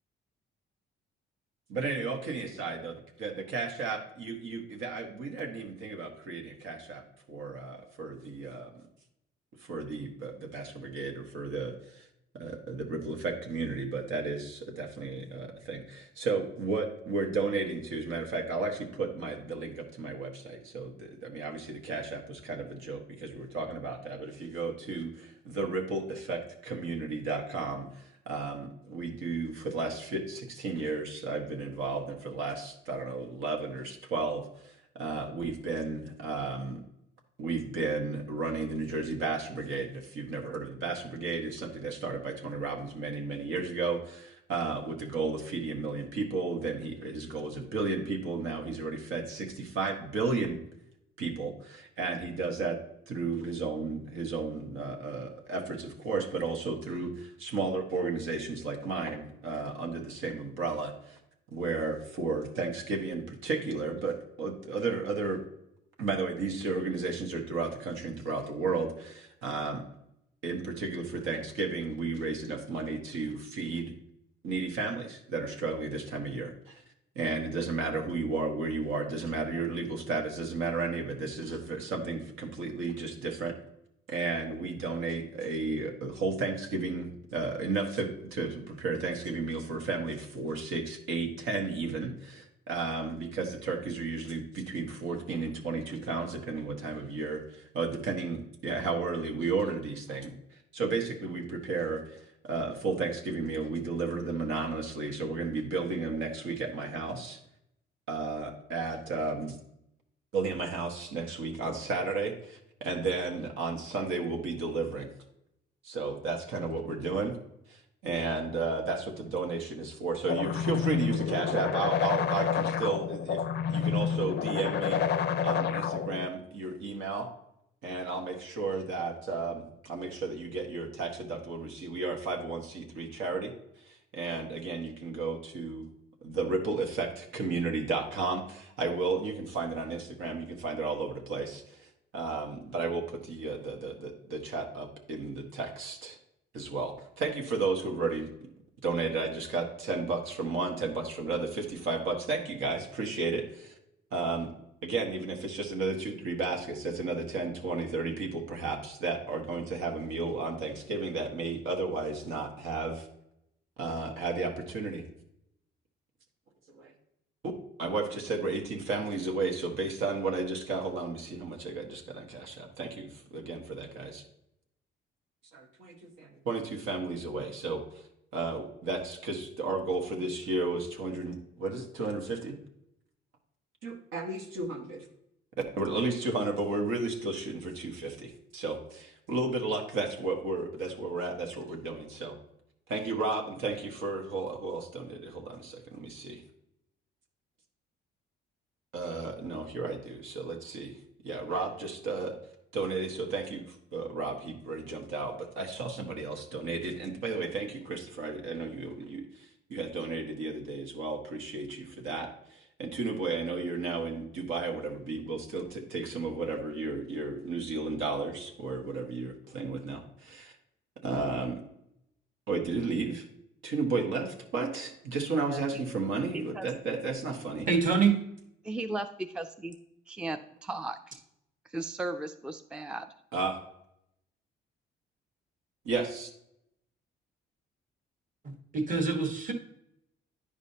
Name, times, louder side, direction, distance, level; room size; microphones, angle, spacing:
voice 1, 1.7-8.7 9.6-12.1 12.4-36.8 37.4-50.6 51.2-52.8 53.1-61.2 61.5-65.4 66.0-69.8 70.4-73.9 74.4-76.8 77.1-83.5 84.1-107.4 108.1-109.6 110.3-115.1 115.8-117.4 117.7-123.4 123.7-125.0 125.4-127.3 127.8-133.5 133.8-135.8 136.2-146.2 146.5-148.3 148.8-153.7 154.1-154.5 154.8-163.1 163.8-165.0 166.7-166.9 167.8-174.2 175.5-178.0 178.3-182.5 183.8-185.0 185.7-192.4 192.9-196.4 198.9-201.0 201.2-202.4 202.7-220.5 221.0-221.6 222.5-223.3 223.6-227.7 233.3-233.6 235.8-236.3, right 3 dB, 85° right, 1.2 m, -33 dB
sound 1, 120.3-126.3, left 8 dB, 60° left, 0.4 m, -29 dB
voice 2, 227.7-228.2 238.4-239.5, right 5 dB, 40° right, 1.3 m, -26 dB
voice 3, 228.6-229.8 230.1-231.2 231.7-233.1, right 2 dB, 5° right, 0.3 m, -36 dB
9.8 x 5.0 x 2.8 m
cardioid pair, 90°, 20 cm